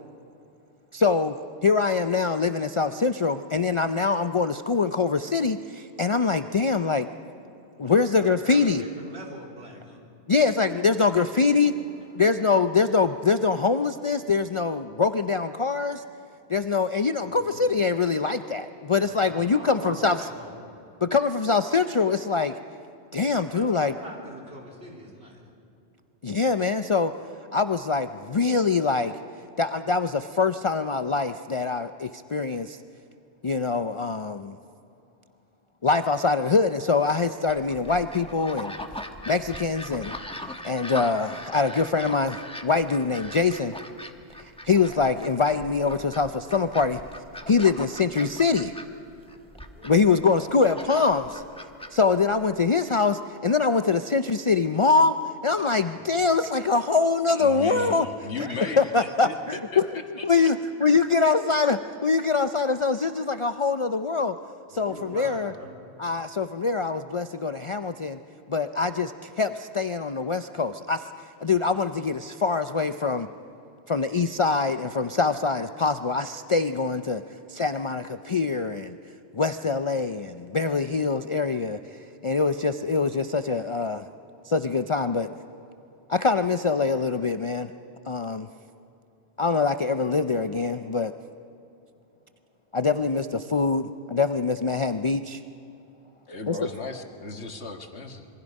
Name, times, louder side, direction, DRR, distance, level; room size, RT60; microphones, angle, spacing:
voice 1, 0.9-7.1 7.8-8.8 10.3-11.7 12.1-16.0 16.5-20.2 21.0-22.6 23.1-23.9 26.2-27.1 27.5-29.2 29.6-32.8 33.4-34.6 35.8-38.7 39.3-40.1 40.6-43.7 44.4-47.0 47.5-48.7 49.8-51.4 51.9-55.1 55.4-58.1 58.4-58.5 58.8-64.3 64.7-65.5 66.0-68.2 68.5-71.1 71.4-73.3 73.9-77.2 77.5-79.0 79.3-81.8 82.2-84.1 84.4-85.3 86.1-87.7 88.1-88.5 89.4-91.1 92.7-95.4 96.5-96.6, left 4 dB, 40° left, 9 dB, 0.4 m, -24 dB
voice 2, 7.8-10.0 10.4-10.5 10.8-10.9 11.1-11.2 17.2-17.6 19.0-20.7 23.2-25.4 49.5-50.0 55.9-56.1 64.7-65.9, right 1 dB, 70° right, -2 dB, 3.9 m, -43 dB
sound 1, 37.5-52.7, left 1 dB, 5° left, 1.0 m, -40 dB
voice 3, 57.3-60.5 96.3-98.3, left 3 dB, 80° left, 4 dB, 1.9 m, -36 dB
27.0 x 23.0 x 5.3 m, 2.8 s
omnidirectional pair, 1.1 m